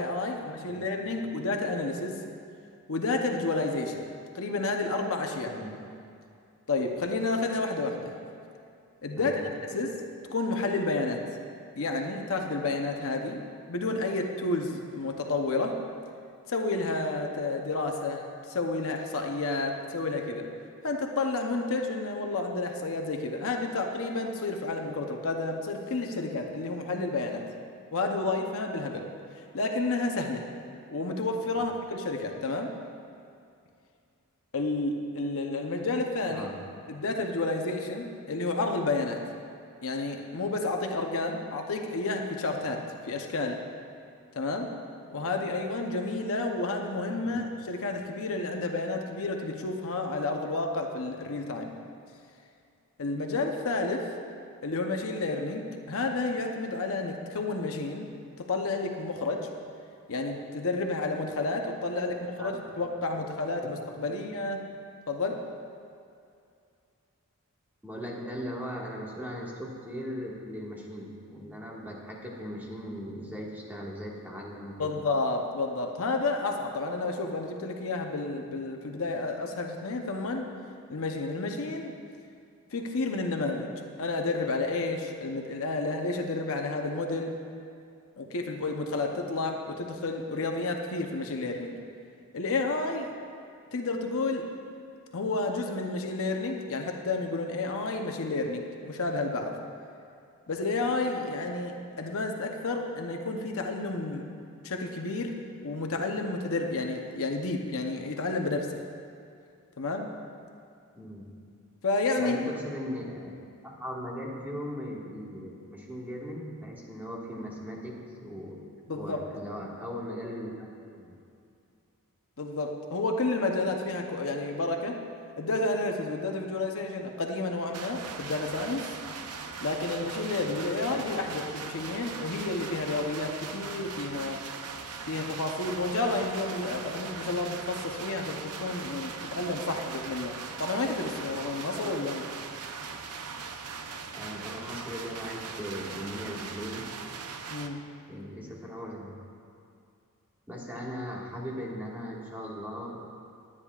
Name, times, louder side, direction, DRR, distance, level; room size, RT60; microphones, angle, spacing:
voice 1, 0.0-2.2 2.9-4.0 4.3-5.5 6.7-8.1 9.0-9.4 9.7-10.0 10.3-11.2 11.8-13.4 13.7-15.8 16.5-20.5 20.8-27.4 27.9-29.1 29.5-30.4 30.9-32.7 34.5-36.5 36.9-39.2 39.8-43.6 44.4-44.7 45.1-51.7 53.0-54.1 54.6-58.1 58.4-59.5 60.1-64.6 65.1-65.4 74.8-80.5 80.9-81.9 82.7-83.7 84.0-87.4 88.2-91.7 92.3-93.1 93.7-94.5 95.1-99.5 100.5-104.2 104.6-105.3 105.6-108.8 109.8-110.1 111.8-112.4 118.9-119.2 122.4-125.0 125.4-128.9 129.6-134.4 135.1-142.3 147.5-147.8, left 3 dB, 65° left, 3 dB, 0.8 m, -30 dB
voice 2, 0.7-1.3 5.5-5.8 9.2-9.5 36.3-36.6 47.2-47.5 62.4-62.6 63.6-63.7 64.0-64.3 67.8-74.9 110.9-111.3 112.2-113.4 113.6-118.6 118.9-121.2 144.1-146.9 148.1-149.2 150.5-152.9, equal, 10° right, -4 dB, 1.7 m, -39 dB
sound 1, 127.7-147.7, right 5 dB, 85° right, 0.7 m, -40 dB
20.0 x 9.9 x 2.4 m, 2.5 s
head